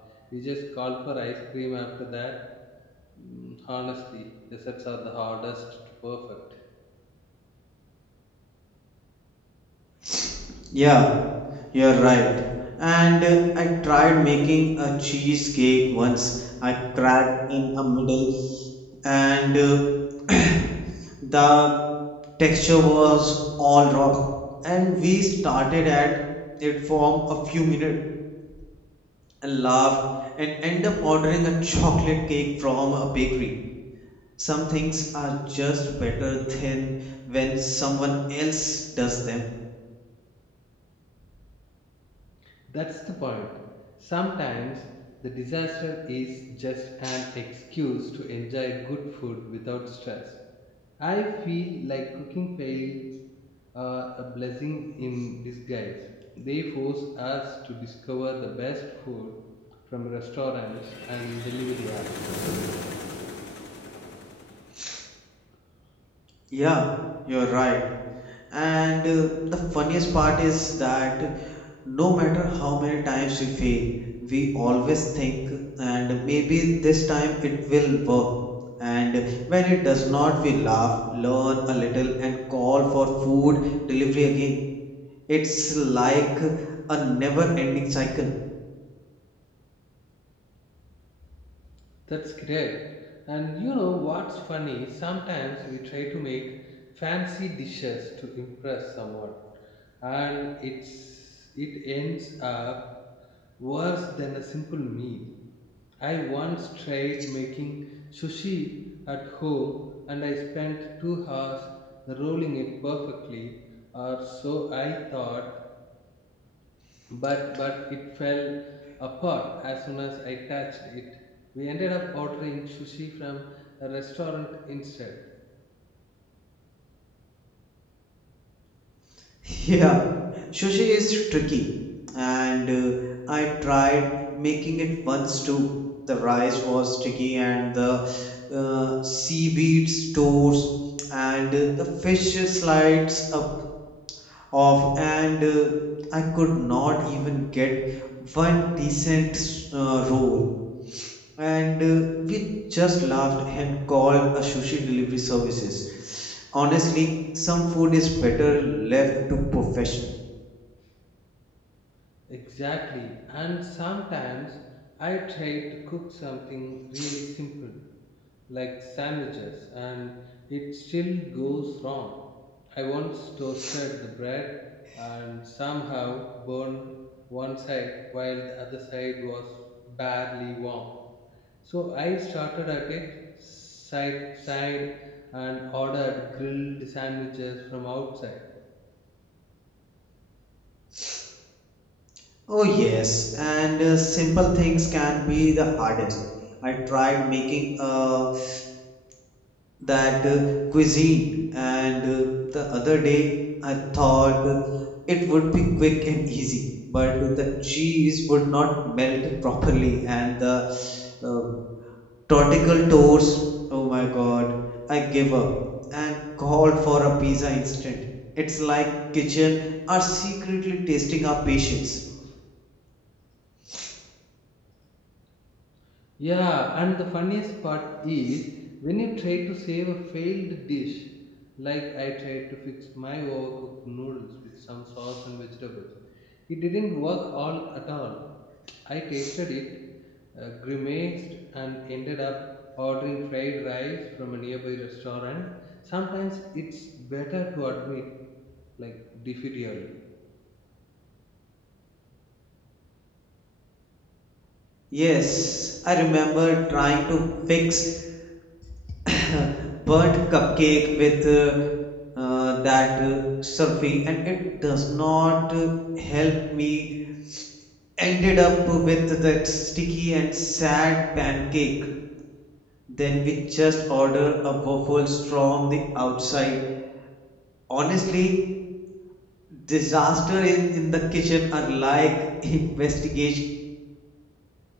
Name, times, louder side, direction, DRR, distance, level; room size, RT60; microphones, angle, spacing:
voice 1, 0.3-2.4 3.2-5.7 6.0-6.6 10.0-10.2 42.7-43.5 44.0-44.9 45.2-50.3 51.0-53.1 53.7-56.1 56.4-59.3 59.9-62.5 92.1-99.4 100.0-102.9 103.6-105.3 106.0-111.7 112.1-113.5 113.9-115.6 117.1-121.0 121.5-125.2 162.3-164.6 165.0-167.8 168.5-170.1 170.5-172.2 172.7-174.6 174.9-176.9 177.3-179.6 179.9-180.9 181.6-188.4 222.1-222.3 226.2-231.1 231.6-234.3 234.6-235.9 236.5-238.2 238.7-239.7 240.3-242.5 242.8-245.5 245.8-248.1 248.8-249.9, left 2 dB, 30° left, 2 dB, 0.4 m, -31 dB
voice 2, 10.7-11.1 11.7-12.3 12.8-18.7 19.0-19.8 20.3-20.7 21.2-21.7 22.4-24.2 24.6-26.1 26.6-27.9 29.4-30.0 30.4-33.5 34.4-36.9 37.3-39.5 47.0-47.2 64.8-65.0 66.5-66.9 67.3-67.8 68.3-71.6 71.8-73.9 74.2-78.2 78.8-84.6 85.3-88.3 129.4-130.0 130.4-131.7 132.1-132.9 133.3-134.0 134.3-135.7 136.1-140.7 141.1-143.4 144.3-145.7 146.1-150.4 150.9-152.4 152.7-157.1 157.3-160.1 166.9-167.2 173.6-173.8 190.9-191.2 192.5-196.2 196.6-198.6 199.8-201.3 201.5-202.3 202.5-203.3 203.6-204.6 205.1-211.5 212.3-213.4 213.7-214.5 214.9-215.4 215.9-218.0 218.4-218.9 219.1-222.0 223.7-223.9 239.2-239.3 254.9-257.2 257.5-257.8 259.1-261.7 262.2-264.4 264.6-265.7 266.0-266.9 267.3-267.4 268.0-271.7 272.9-276.6 277.7-278.3 279.5-282.1 282.4-283.4, equal, 5° right, -2 dB, 1.0 m, -22 dB
sound 1, 60.7-65.0, left 2 dB, 60° left, 0.8 m, -36 dB
9.6 x 3.6 x 4.3 m, 1.4 s
head